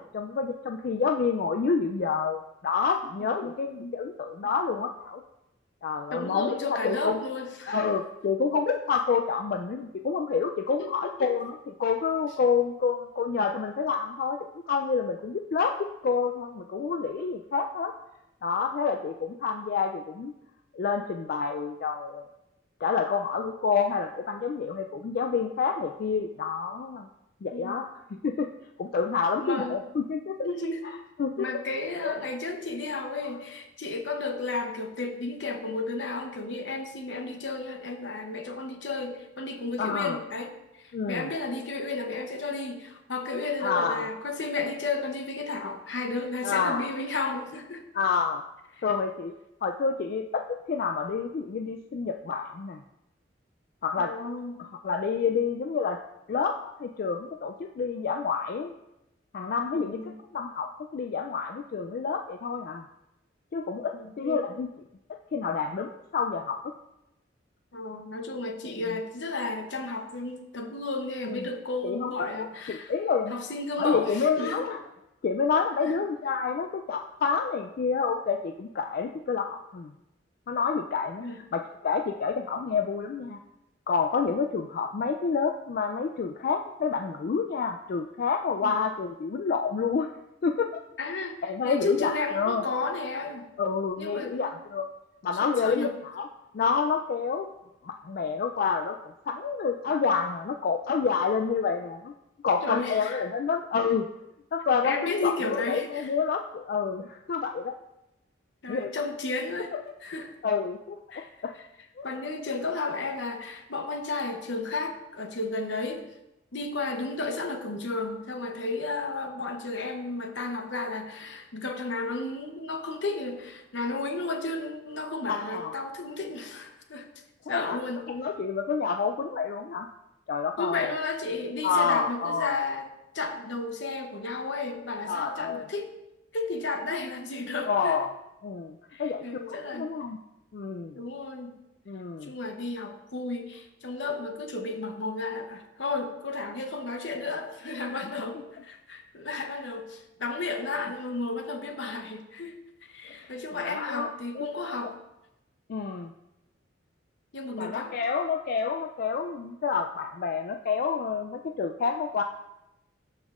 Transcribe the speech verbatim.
trong trong khi giáo viên ngồi dưới dự giờ đó, chị nhớ những cái, những cái ấn tượng đó luôn á Thảo. Trời ơi, không biết cho cả lớp luôn. Ừ, chị cũng không biết sao cô chọn mình nữa, chị cũng không hiểu, chị cũng không hỏi cô nữa, thì cô cứ cô cô cô nhờ thì mình phải làm thôi, thì cũng coi như là mình cũng giúp lớp giúp cô thôi, mình cũng không có nghĩ gì khác hết. Đó, thế là chị cũng tham gia, chị cũng lên trình bày rồi trả lời câu hỏi của cô hay là của ban giám hiệu hay của giáo viên khác này kia đó, vậy đó. Cũng tự hào lắm chứ bộ. Mà cái ngày trước chị đi học ấy, chị có được làm kiểu tệp đính kèm của một đứa nào không? Kiểu như em xin mẹ em đi chơi nha, em là mẹ cho con đi chơi, con đi cùng với Thủy Uyên đấy. Ừ. Mẹ em biết là đi với Uyên là mẹ em sẽ cho đi, hoặc cái Uyên là, à. là con xin mẹ đi chơi, con đi với cái Thảo, hai đứa là sẽ à. đi với nhau. À, rồi chị hồi xưa chị ít khi nào mà đi, ví dụ như đi sinh nhật bạn nè, hoặc là ừ. hoặc là đi đi giống như là lớp hay trường có tổ chức đi dã ngoại ấy. Hàng năm ví dụ như kết thúc năm học có đi dã ngoại với trường với lớp vậy thôi à, chứ cũng ít chứ là ít khi nào đàn đứng sau giờ học ấy. Ừ, nói chung là chị rất là chăm học với tấm gương nên mới được cô gọi là học sinh gương mẫu. Chị mới nói chị mới nói là mấy đứa con trai nó cứ chọc phá này kia, ok chị cũng kệ, chị cứ lo học. Ừ. Nó nói gì kệ nó, mà chị kể chị kể cho Thảo nghe vui lắm nha. Còn có những cái trường hợp mấy cái lớp mà mấy trường khác, mấy bạn nữ nha, trường khác mà qua trường chị quýnh lộn luôn. À, ngày trước trường em cũng có nè. Ừ, nhưng mà dặn chưa. Mà nó ghê lắm Thảo, nó nó kéo bạn bè nó qua rồi nó cũng sắn áo dài mà nó cột áo dài lên như vậy nè, nó cột quanh eo rồi nó nó ừ nó coi nó biết kiểu đấy cái đứa lớp ừ cứ vậy đó. Trong chiến đấy. Ừ. Còn như trường cấp học em là bọn con trai ở trường khác, ở trường gần đấy đi qua đứng đợi sẵn ở cổng trường, xong rồi thấy uh, bọn trường em mà tan học ra là gặp thằng nào nó nó không thích là nó quýnh luôn, chứ nó không bảo là tao không thích. Sợ luôn. Không nói chuyện mà có nhà vô quýnh vậy luôn hả? Trời đất ơi. Không vậy luôn đó chị, đi xe đạp mà cứ ra chặn đầu xe của nhau ấy, bảo là sao chặn được, thích thích thì chặn đây làm gì được. Ờ. Ừ. Thế vậy chứ rất là đúng không? Ừ. Đúng rồi. Ừ. Chung là đi học vui, trong lớp mà cứ chuẩn bị mở mồm ra là thôi cô Thảo kia không nói chuyện nữa là bắt đầu lại bắt đầu đóng miệng ra nhưng mà ngồi bắt đầu viết bài. Nói chung là em học thì cũng có học. Ừ. Nhưng mà, mà nó kéo nó kéo nó kéo tức là bạn bè nó kéo mấy cái trường khác nó qua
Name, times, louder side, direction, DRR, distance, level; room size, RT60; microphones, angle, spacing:
voice 1, 0.0-5.2 5.8-7.2 7.7-15.8 16.0-17.9 18.4-20.3 20.7-22.3 22.8-27.1 27.4-27.9 28.2-28.5 28.8-30.5 31.2-31.5 32.0-32.1 39.8-40.2 40.9-41.3 43.6-44.0 46.4-46.9 47.9-48.4 48.8-49.3 49.6-52.8 53.8-54.1 54.6-56.0 56.3-58.8 59.3-62.8 63.5-64.7 65.3-66.7 71.2-71.5 71.8-73.3 73.8-74.8 75.2-79.9 80.5-81.2 81.5-83.4 83.9-90.1 90.4-90.8 91.4-92.6 93.6-94.9 95.2-96.3 96.5-97.5 97.8-99.0 99.3-102.1 102.4-104.1 104.5-107.7 108.7-108.9 109.7-109.8 110.4-111.5 112.0-112.1 125.3-125.7 127.5-127.8 128.1-129.9 130.3-130.9 131.6-132.5 135.1-135.6 137.7-138.1 138.4-140.2 140.5-141.0 141.9-142.3 153.1-153.2 153.5-154.5 154.8-154.9 155.7-156.1 157.6-162.2, left 5 dB, 50° left, 5 dB, 0.3 m, -28 dB
voice 2, 3.2-3.5 3.8-3.9 6.1-7.8 10.8-11.3 27.5-27.8 29.4-29.8 30.4-30.9 31.4-47.8 48.8-48.9 54.0-54.6 59.7-60.1 63.9-64.4 67.7-72.9 73.3-74.7 75.8-76.0 81.2-81.4 88.6-88.8 91.0-93.5 94.0-94.6 95.4-95.9 102.6-103.2 104.8-106.1 108.6-109.7 110.0-110.3 111.1-111.3 112.0-116.1 116.5-127.1 127.5-128.1 130.6-132.9 133.1-135.9 136.3-138.0 138.9-139.9 140.9-141.6 142.2-155.0 157.3-157.9, left 3 dB, 75° left, 6 dB, 0.8 m, -33 dB
12.0 x 5.4 x 2.4 m, 0.90 s
head